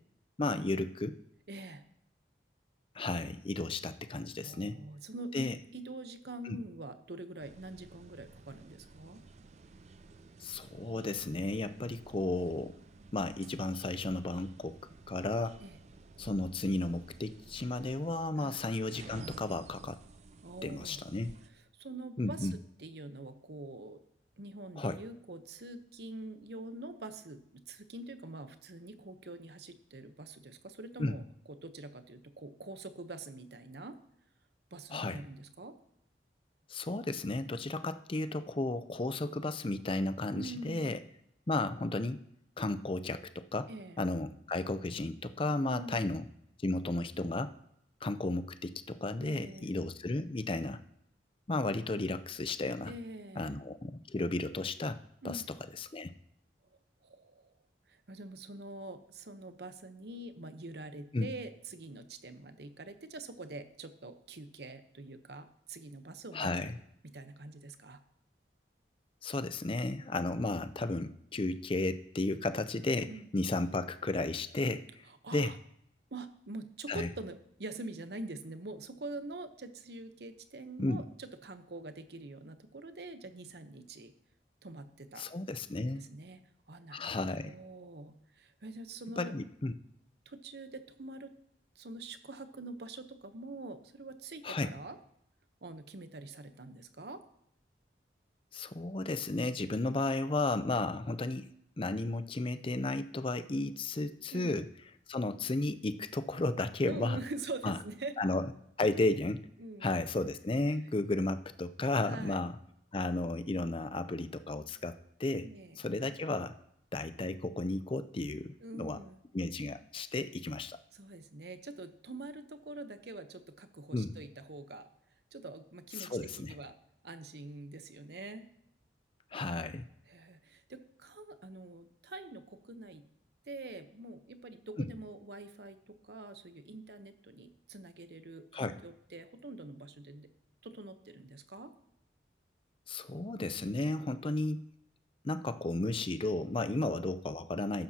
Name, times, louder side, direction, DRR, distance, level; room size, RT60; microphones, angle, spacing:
voice 1, 0.4-1.2 2.9-4.8 5.3-5.5 6.5-6.6 10.4-12.7 13.1-14.8 15.1-15.6 16.2-20.0 20.6-21.3 22.2-22.5 24.8-25.0 31.0-31.2 34.9-35.2 36.7-41.0 41.5-42.2 42.6-43.7 44.0-46.2 46.6-47.5 48.0-50.8 51.5-52.9 53.4-55.4 55.8-56.1 61.1-61.3 66.3-66.8 69.2-74.8 75.3-75.5 76.9-77.1 80.8-81.0 85.2-86.1 86.9-87.5 89.2-89.7 94.4-94.7 98.5-101.5 101.8-104.7 105.1-107.2 107.6-107.8 108.2-108.5 108.8-109.5 109.8-112.6 112.9-114.9 115.2-115.5 115.8-116.5 116.9-119.0 119.3-120.8 123.9-124.1 126.0-126.6 129.3-129.9 134.8-134.9 138.5-138.8 142.9-144.6 145.2-147.8, left 2 dB, 30° left, 12 dB, 0.5 m, -33 dB
voice 2, 1.5-1.8 4.4-9.2 15.6-15.8 18.4-18.6 20.4-21.0 21.5-22.5 22.8-24.0 24.4-34.0 34.7-35.7 40.3-41.0 43.7-44.0 45.6-46.1 49.2-49.7 52.9-53.6 55.2-55.5 57.0-57.6 57.9-66.5 67.0-68.0 73.1-73.3 75.1-75.6 76.1-84.1 84.6-85.3 85.9-86.4 86.7-89.3 90.3-91.3 91.8-95.0 95.6-97.2 104.3-104.6 106.8-108.2 109.6-109.9 112.0-112.4 115.4-115.8 118.6-119.2 120.9-124.9 125.3-126.7 127.0-128.5 130.1-133.0 133.5-140.3 140.6-141.7, right 2 dB, 65° right, 10 dB, 0.9 m, -45 dB
sound 1, 7.4-21.5, right 3 dB, 40° right, 0.4 m, -54 dB
14.5 x 12.0 x 2.8 m, 0.73 s
head